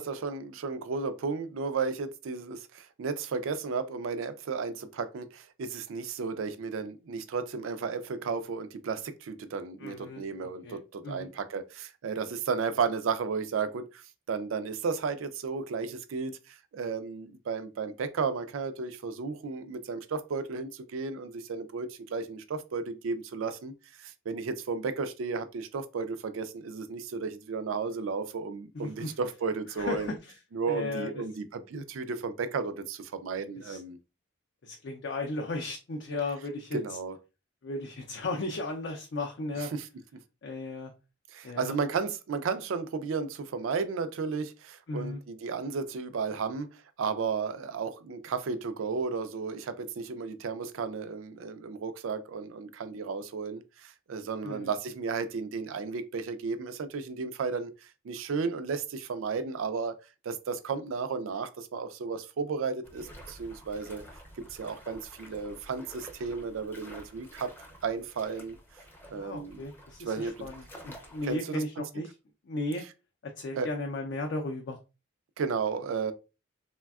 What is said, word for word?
ist ja schon schon 'n großer Punkt. Nur weil ich jetzt dieses Netz vergessen habe, um meine Äpfel einzupacken, ist es nicht so, dass ich mir dann nicht trotzdem einfach Äpfel kaufe und die Plastiktüte dann mir dort Mhm, nehme und okay. dort dort Mhm. einpacke. Äh, das ist dann einfach 'ne Sache, wo ich sage: „Gut, dann dann ist das halt jetzt so.“ Gleiches gilt, ähm, beim beim Bäcker. Man kann natürlich versuchen, mit seinem Stoffbeutel hinzugehen und sich seine Brötchen gleich in den Stoffbeutel geben zu lassen. Wenn ich jetzt vorm Bäcker stehe, habe den Stoffbeutel vergessen, ist es nicht so, dass ich jetzt wieder nach Hause laufe, um um den Stoffbeutel zu holen, nur um Ja, die um das die Papiertüte vom Bäcker dort jetzt zu vermeiden. das Ähm, das klingt einleuchtend, ja, würde ich jetzt genau. würde ich jetzt auch nicht anders machen, ja. Äh, ja, Also, ja. man kann's man kann's schon probieren zu vermeiden natürlich und Mhm. die die Ansätze überall haben, aber auch 'n Kaffee to go oder so. Ich habe jetzt nicht immer die Thermoskanne im im im Rucksack und und kann die rausholen, äh, sondern dann Mhm. lasse ich mir halt den den Einwegbecher geben. Ist natürlich in dem Fall dann nicht schön und lässt sich vermeiden, aber das das kommt nach und nach, dass man auf so was vorbereitet ist, beziehungsweise gibt's ja auch ganz viele Pfandsysteme, da würde mir jetzt Recup einfallen. Ah, Ähm, okay, das ich ist weiß ja nicht, ob du spannend. Ne, kennst du kenne das ich noch Prinzip? nicht. Ne, erzähl Äh, gerne mal mehr darüber. genau, äh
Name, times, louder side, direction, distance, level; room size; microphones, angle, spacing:
voice 1, 0.0-2.6 3.0-5.2 5.6-9.0 9.5-10.6 11.1-11.6 12.0-13.8 14.3-16.3 16.8-20.0 20.3-22.4 22.7-23.7 24.3-30.1 30.5-33.0 33.2-34.0 36.7-37.1 41.6-44.4 44.9-45.1 45.4-46.7 47.0-49.6 50.0-53.6 54.1-57.7 58.1-58.8 59.1-59.9 60.5-63.0 63.4-64.0 64.6-65.0 65.3-65.8 66.2-67.5 67.8-68.5 69.1-69.5 70.1-70.3 71.2-71.6 73.6-73.7 75.4-76.1, right 5 dB, 85° right, 0.4 m, -33 dB
voice 2, 9.8-11.3 28.7-29.2 29.7-30.4 30.7-31.2 33.6-33.8 34.6-37.0 37.6-39.7 40.4-40.9 41.4-41.8 44.9-45.2 54.4-54.7 69.1-72.1 72.5-72.8 73.2-74.8, left 2 dB, 60° left, 0.4 m, -35 dB
sound 1, 62.8-71.4, equal, 10° left, 0.5 m, -50 dB
3.3 x 2.1 x 2.3 m
head